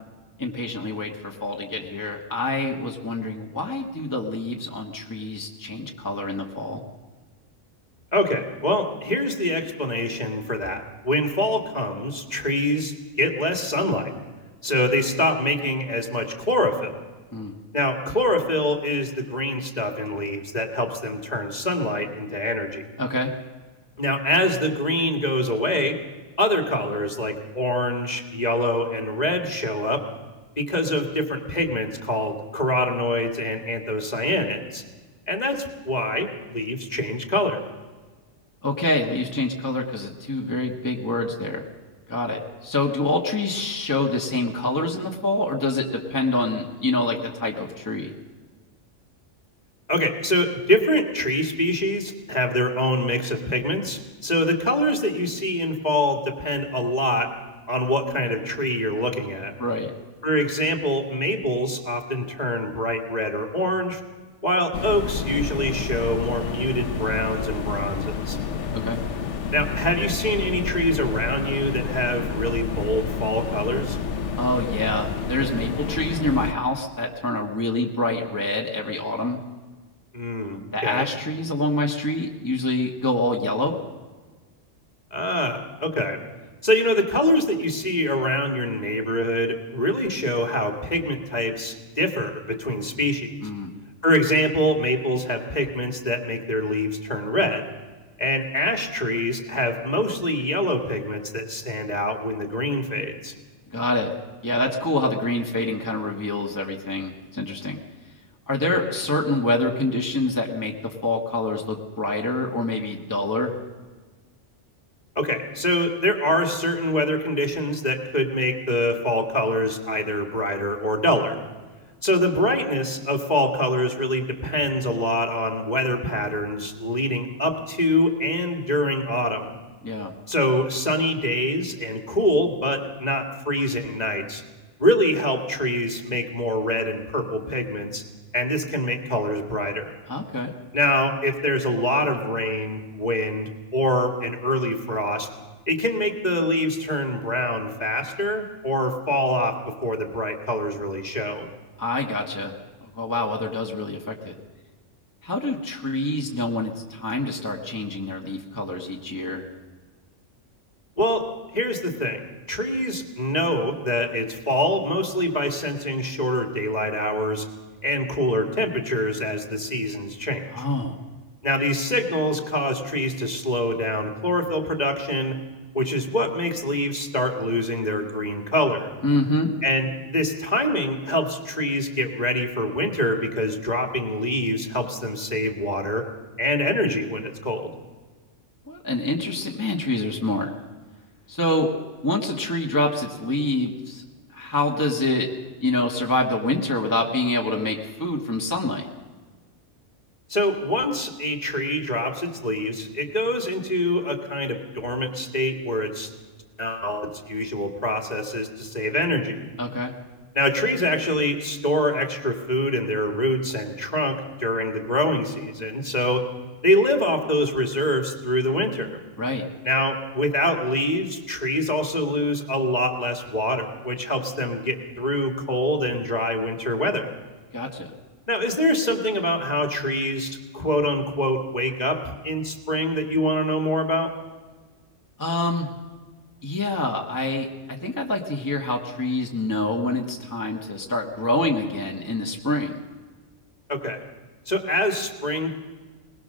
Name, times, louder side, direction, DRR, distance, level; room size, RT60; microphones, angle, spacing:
voice 1, 0.4-6.8 17.3-17.5 23.0-23.3 38.6-41.6 42.1-48.1 59.6-59.9 68.8-69.0 74.4-79.4 80.4-83.7 93.4-93.7 103.7-104.1 104.4-107.8 108.5-113.5 129.8-130.1 140.1-140.5 151.8-152.5 152.9-154.3 155.2-159.4 170.5-171.0 179.0-179.5 188.7-190.5 191.3-191.7 192.0-194.0 194.3-195.3 195.6-198.9 209.6-209.9 219.2-219.4 227.5-227.9 235.2-235.7 236.4-242.8, left 2 dB, 15° left, 0 dB, 1.5 m, -26 dB
voice 2, 8.1-14.1 14.6-17.0 17.7-22.8 24.0-26.0 26.4-30.0 30.6-34.8 35.3-37.6 49.9-57.3 57.7-59.5 60.2-64.0 64.4-68.4 69.5-74.0 80.1-81.1 85.1-86.2 86.6-93.4 94.0-97.6 98.2-103.3 108.7-108.8 115.2-121.4 122.0-129.5 130.3-134.4 134.8-138.0 138.3-139.9 140.7-145.3 145.7-149.6 149.8-151.5 161.0-161.2 161.5-162.2 162.5-167.5 167.8-170.5 171.4-175.4 175.7-178.9 179.6-186.0 186.4-187.7 200.3-206.1 206.6-209.5 210.3-216.2 216.6-218.9 219.6-227.1 228.3-234.1 243.7-244.0 244.5-245.5, left 1 dB, 35° left, 5 dB, 1.9 m, -24 dB
sound 1, 64.7-76.5, left 6 dB, 70° left, 1.2 m, -29 dB
21.0 x 20.5 x 6.5 m, 1.4 s
omnidirectional pair, 1.3 m